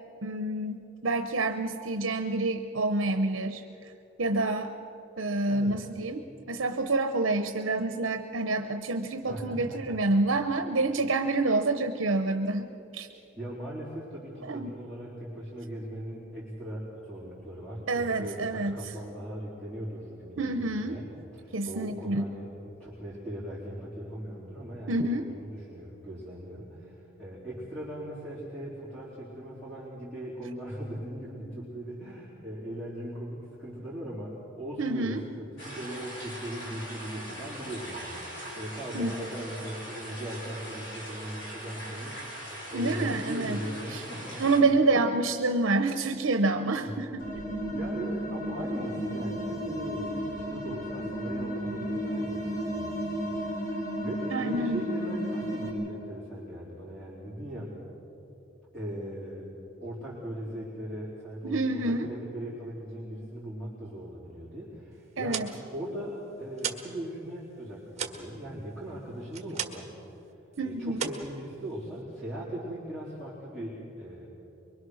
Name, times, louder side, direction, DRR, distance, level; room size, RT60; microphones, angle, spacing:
voice 1, 0.2-3.9 4.2-4.7 5.2-6.2 6.5-12.7 12.9-13.1 14.5-14.7 17.9-18.9 20.4-21.0 21.5-22.3 24.9-25.3 34.8-35.2 38.9-39.1 42.7-43.6 43.9-44.0 44.4-47.1 54.3-54.8 61.4-62.1 65.2-65.5 70.6-71.0, right 2 dB, 75° right, 7 dB, 0.8 m, -28 dB
voice 2, 5.5-5.9 9.3-10.0 13.4-44.9 46.6-46.9 47.7-57.8 58.7-59.4 59.8-65.4 65.7-69.9 70.6-74.3, right 1 dB, 5° left, -9 dB, 3.9 m, -39 dB
sound 1, 35.6-44.6, equal, 65° left, 5.2 m, -41 dB
sound 2, 47.2-55.7, equal, 45° left, 4.7 m, -33 dB
sound 3, 65.1-67.0 67.3-70.0 70.3-70.6 70.9-72.0, right 7 dB, 35° right, 1.7 m, -37 dB
24.0 x 23.0 x 6.4 m, 2.9 s
head